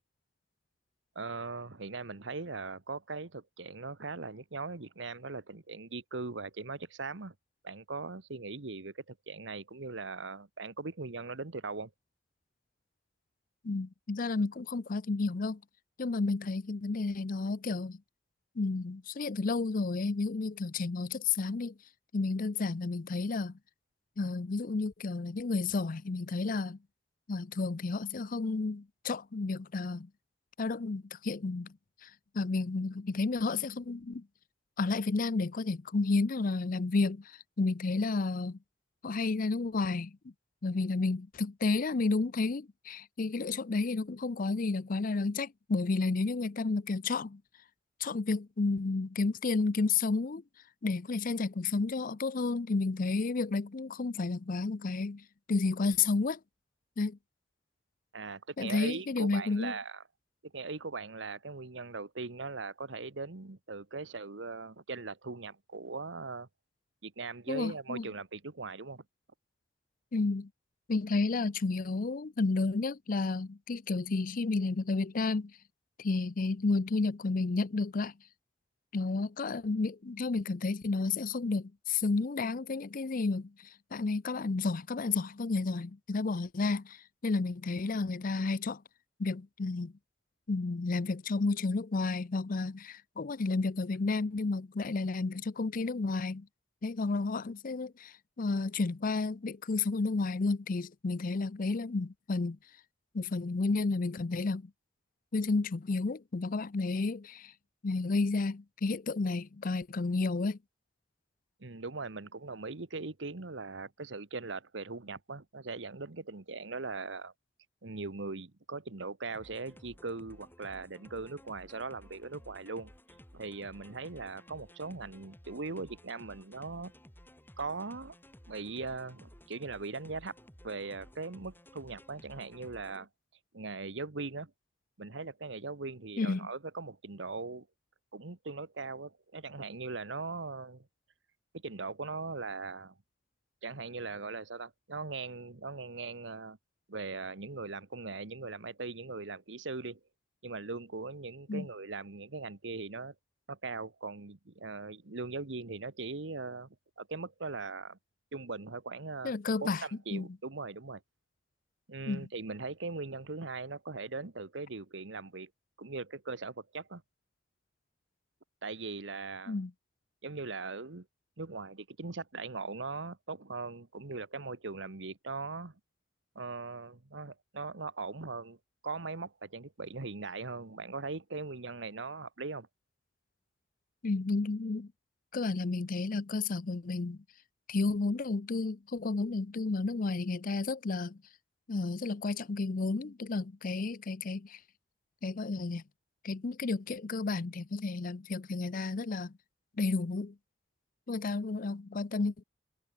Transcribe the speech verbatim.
Ờ, Hiện nay mình thấy là có cái thực trạng nó khá là nhức nhối ở Việt Nam, đó là tình trạng di cư và chảy máu chất xám á. Bạn có suy nghĩ gì về cái thực trạng này, cũng như là bạn có biết nguyên nhân nó đến từ đâu không? Ừ. Thực ra là mình cũng không quá tìm hiểu đâu, nhưng mà mình thấy cái vấn đề này nó kiểu ừ, xuất hiện từ lâu rồi ấy. Ví dụ như kiểu chảy máu chất xám đi, thì mình đơn giản là mình thấy là ờ, ví dụ như kiểu là những người giỏi thì mình thấy là ờ, thường thì họ sẽ không chọn việc là lao động thực hiện, và mình mình thấy mà họ sẽ không ở lại Việt Nam để có thể cống hiến hoặc là làm việc, thì mình thấy là họ hay ra nước ngoài. Bởi vì là mình thực tế là mình đúng thấy cái, cái lựa chọn đấy thì nó cũng không có gì là quá là đáng trách, bởi vì là nếu như người ta mà kiểu chọn chọn việc ừm, kiếm tiền kiếm sống để có thể trang trải cuộc sống cho họ tốt hơn, thì mình thấy việc đấy cũng không phải là quá một cái điều gì quá xấu ấy. Đấy. À, tức Bạn nghĩa thấy ý cái điều của này có bạn đúng không? là tức nghĩa ý của bạn là cái nguyên nhân đầu tiên đó là có thể đến từ cái sự ờ, chênh lệch thu nhập của ờ, Việt Nam Đúng rồi, với đúng môi rồi. trường làm việc nước ngoài, đúng không? Ừ. Mình thấy là chủ yếu phần lớn nhất là cái kiểu gì khi mình làm việc ở Việt Nam thì cái nguồn thu nhập của mình nhận được lại nó có, theo mình cảm thấy thì nó sẽ không được xứng đáng với những cái gì mà bạn ấy các bạn giỏi các bạn giỏi các người giỏi người ta bỏ ra. Nên là mình thấy là người ta hay chọn việc ừ, ừ, làm việc cho môi trường nước ngoài, hoặc là cũng có thể làm việc ở Việt Nam nhưng mà lại là làm việc cho công ty nước ngoài. Đấy, hoặc là họ sẽ ờ, chuyển qua định cư sống ở nước ngoài luôn, thì mình thấy là đấy là một phần một phần nguyên nhân mà mình cảm thấy là nguyên nhân chủ yếu và các bạn ấy ờ, gây ra cái hiện tượng này càng ngày càng nhiều ấy. Ừ, đúng rồi, mình cũng đồng ý với cái ý kiến đó là cái sự chênh lệch về thu nhập á, nó sẽ dẫn đến cái tình trạng đó là nhiều người có trình độ cao sẽ di cư hoặc là định cư nước ngoài, sau đó làm việc ở nước ngoài luôn. Thì à, mình thấy là có một số ngành chủ yếu ở Việt Nam mình nó có bị à, kiểu như là bị đánh giá thấp về à, cái mức thu nhập á, chẳng hạn như là nghề giáo viên á. Mình thấy là cái nghề giáo viên thì Ừ. đòi hỏi phải có một trình độ cũng tương đối cao á. Nó chẳng hạn như là nó cái trình độ của nó là chẳng hạn như là gọi là sao ta, nó ngang nó ngang ngang ờ, về ờ, những người làm công nghệ, những người làm i tê, những người làm kỹ sư đi, nhưng mà lương của những Ừ. cái người làm những cái ngành kia thì nó nó cao, còn ờ, lương giáo viên thì nó chỉ ờ, ở cái mức đó là trung bình thôi, khoảng Rất là uh, cơ bốn bản. năm Ừ. triệu. Đúng rồi, đúng rồi. Ừ. Ừm, thì mình thấy cái nguyên nhân thứ hai nó có thể đến từ cái điều kiện làm việc cũng như là cái cơ sở vật chất á. Tại vì là Ừ. giống như là ở nước ngoài thì cái chính sách đãi ngộ nó tốt hơn, cũng như là cái môi trường làm việc nó ờ, nó nó nó ổn hơn, có máy móc và trang thiết bị nó hiện đại hơn. Bạn có thấy cái nguyên nhân này nó hợp lý không? Ừ, đúng, đúng, đúng. Cơ bản là mình thấy là cơ sở của mình thiếu vốn đầu tư, không có vốn đầu tư, mà nước ngoài thì người ta rất là ờ, rất là quan trọng cái vốn, tức là cái cái cái cái gọi là gì nhỉ? cái những cái điều kiện cơ bản để có thể làm việc thì người ta rất là đầy đủ, người ta cũng quan tâm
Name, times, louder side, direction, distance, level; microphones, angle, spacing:
voice 1, 1.1-7.3 7.6-11.9 58.1-59.9 60.4-66.5 67.0-69.0 111.6-117.3 117.8-122.9 123.3-126.9 127.6-128.1 128.5-130.3 130.6-133.1 133.5-134.5 135.0-137.7 138.1-140.9 141.6-142.9 143.6-146.6 146.9-150.0 150.4-153.1 153.5-156.7 157.0-158.0 158.3-159.3 159.6-161.0 161.9-165.5 165.8-167.0 168.6-169.5 170.2-171.0 171.4-175.7 176.3-178.6 178.8-182.7, right 3 dB, 80° right, 1.3 m, -40 dB
voice 2, 13.6-15.6 16.0-18.0 18.5-21.8 22.1-23.6 24.2-26.8 27.3-30.1 30.6-34.3 34.8-38.6 39.0-40.3 40.6-47.4 48.0-50.4 50.8-56.4 57.0-57.2 58.6-59.8 67.5-68.1 70.1-70.5 70.9-75.6 76.0-78.2 78.9-88.8 89.2-90.0 90.5-96.5 96.8-102.6 103.1-104.7 105.3-107.5 107.8-110.6 136.2-136.5 151.5-151.7 159.2-160.3 162.1-162.3 169.5-169.7 184.0-184.9 185.3-187.2 187.7-191.2 191.7-194.6 195.2-195.8 196.2-199.4 199.7-200.4 201.1-202.4, left 3 dB, 50° left, 0.6 m, -31 dB
sound 1, 119.3-133.1, equal, 10° left, 4.0 m, -56 dB
head